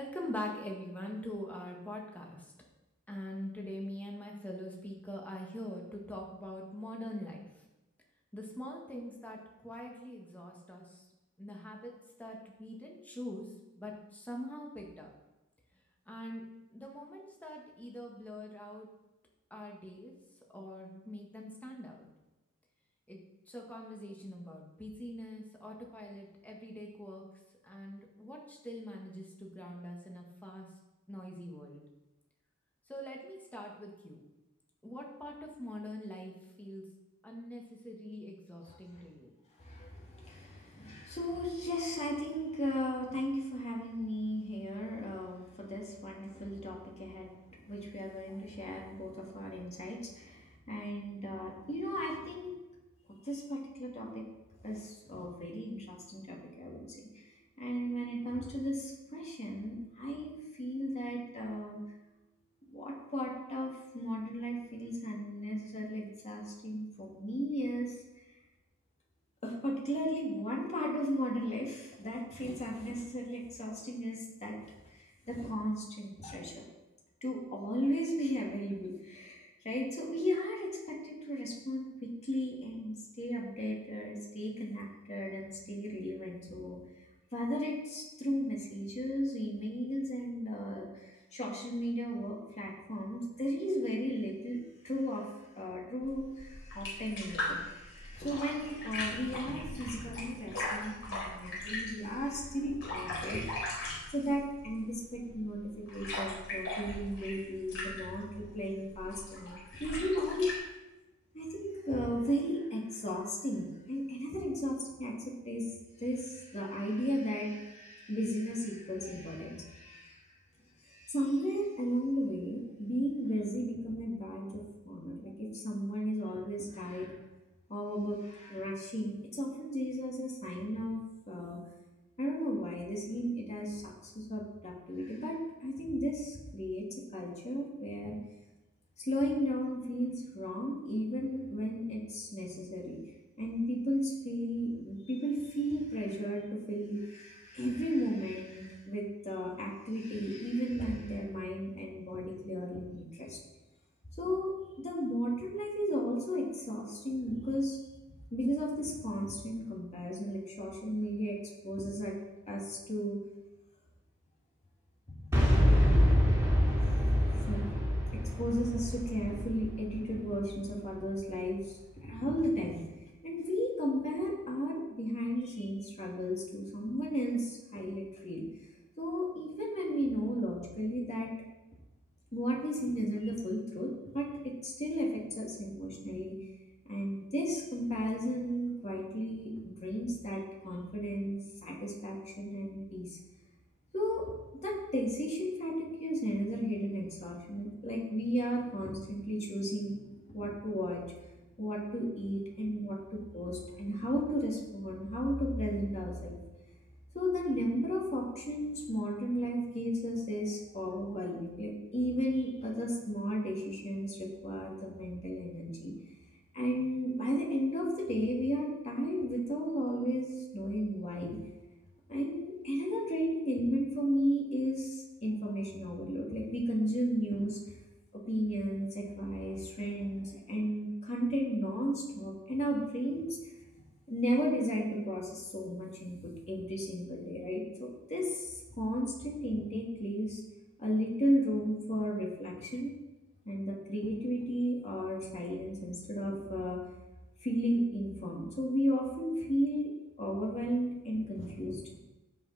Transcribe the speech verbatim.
Welcome back, everyone, to our podcast. And today, me and my fellow speaker are here to talk about modern life, the small things that quietly exhaust us, the habits that we didn't choose but somehow picked up, and the moments that either blur out our days or make them stand out. It's a conversation about busyness, autopilot, everyday quirks, and what still manages to ground us in a fast, noisy world. So let me start with you. What part of modern life feels unnecessarily exhausting to you? So, yes, I think uh, thank you for having me here uh, for this wonderful topic ahead, which we are going to share both of our insights. And, uh, you know, I think this particular topic is a very interesting topic, I would say. And when it comes to this question, I feel that uh, what part of modern life feels unnecessarily exhausting for me is uh, particularly one part of modern life that feels unnecessarily exhausting is that the constant pressure to always be available, right? So we are expected to respond quickly and stay updated, stay connected, and stay relevant. So whether it's through messages, emails, and uh, social media work platforms, there is very little true of uh, true often anything. So when uh, we are physically present, uh, we are still connected. So that anticipate notification for feeling late for not replying fast enough. These are all, I think, uh, very exhausting. And another exhausting aspect is this the idea that business equals importance. Somewhere along the way, being busy become a badge of honor. Like if someone is always tired or about rushing, it's often used as a sign of uh, I don't know why they see it as success or productivity, but I think this creates a culture where slowing down feels wrong even when it's necessary, and people feel people feel pressured to fill every moment with uh, activity, even when their mind and body clearly need rest. So the modern life is also exhausting because because of this constant comparison, like social media exposes us us to sorry, exposes us to carefully edited versions of others' lives all the time. And we compare our behind the scenes struggles to someone else's highlight reel. So even when we know logically that what we see isn't the full truth, but it still affects us emotionally. And this comparison quietly brings that confidence, satisfaction, and peace. So that decision fatigue is another hidden exhaustion. Like we are constantly choosing what to watch, what to eat, and what to post, and how to respond, how to present ourselves. So the number of options modern life gives us is overwhelming. Like even other small decisions require the mental energy. And by the end of the day, we are tired without always knowing why. And another draining element for me is information overload. Like we consume news, opinions, advice, trends, and content non-stop, and our brains never designed to process so much input every single day, right? So this constant intake leaves a little room for reflection and the creativity or silence instead of uh, feeling informed. So we often feel overwhelmed and confused.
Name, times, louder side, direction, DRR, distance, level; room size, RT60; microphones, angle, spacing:
voice 1, 0.0-2.4 3.1-7.4 8.3-11.0 11.4-11.9 12.2-13.5 13.8-15.1 16.1-16.4 16.7-18.9 19.5-20.1 20.5-22.1 23.1-23.2 23.5-27.2 27.6-30.7 31.1-31.8 32.9-34.2 34.8-35.3 35.6-36.3 36.6-36.8 37.2-39.3, left 1 dB, 10° left, -1 dB, 1.7 m, -44 dB
voice 2, 39.6-47.3 47.7-50.4 50.7-52.5 53.2-54.2 54.6-56.9 57.6-61.8 62.7-67.9 69.4-74.6 75.3-76.6 77.2-86.8 87.3-94.6 94.8-95.3 95.6-105.6 105.9-110.5 111.3-115.6 116.0-120.2 120.9-127.1 127.7-131.0 131.3-131.6 132.2-136.9 137.1-138.2 139.0-143.0 143.4-153.4 154.2-154.5 154.8-157.8 158.3-161.4 161.6-162.1 162.5-163.2 167.5-167.7 168.1-171.6 172.0-172.9 173.2-178.4 179.0-181.3 182.3-186.4 186.9-193.2 193.9-194.3 194.6-201.0 201.6-206.4 207.1-215.9 216.5-221.4 222.1-227.6 228.2-233.4 234.1-240.4 240.8-242.9 243.5-246.8 247.4-249.9 250.2-251.8, equal, 30° left, -2 dB, 2.6 m, -35 dB
sound 1, 96.0-110.6, left 2 dB, 60° left, 4.3 m, -40 dB
Boom, 165.3-171.2, equal, 10° right, 2.6 m, -27 dB
16.0 x 5.6 x 4.3 m, 1.0 s
head